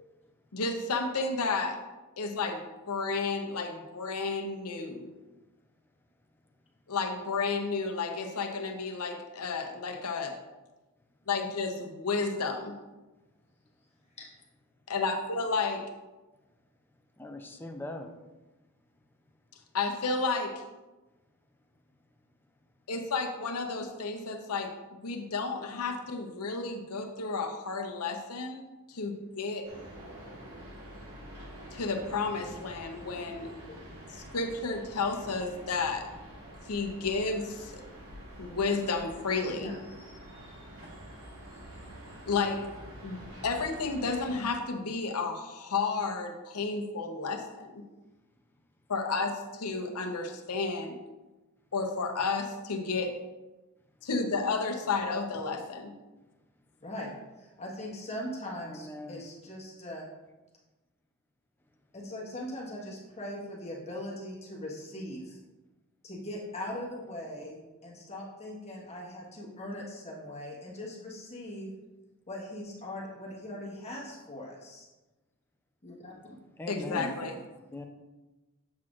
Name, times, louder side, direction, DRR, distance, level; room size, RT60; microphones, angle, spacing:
voice 1, 0.5-1.8 2.2-5.1 6.9-10.4 11.3-12.8 14.9-15.9 19.7-20.6 22.9-24.7 25.0-28.6 28.9-29.7 31.7-33.5 34.1-36.1 36.7-37.8 38.4-39.7 42.2-42.7 43.0-47.8 48.9-51.0 51.7-53.1 54.0-55.9 76.7-77.4, left 4 dB, 90° left, 4 dB, 0.8 m, -32 dB
voice 2, 17.2-18.1 58.6-59.2 76.6-77.2 77.7-77.8, left 1 dB, 10° left, 3 dB, 0.5 m, -40 dB
sound 1, 29.6-44.4, right 1 dB, 65° right, 1.5 m, -47 dB
voice 3, 57.4-60.1 61.9-65.4 66.0-71.7 72.3-74.9 75.8-76.1 76.8-77.4, left 1 dB, 30° left, -3 dB, 1.4 m, -40 dB
7.3 x 6.0 x 2.5 m, 1.1 s
head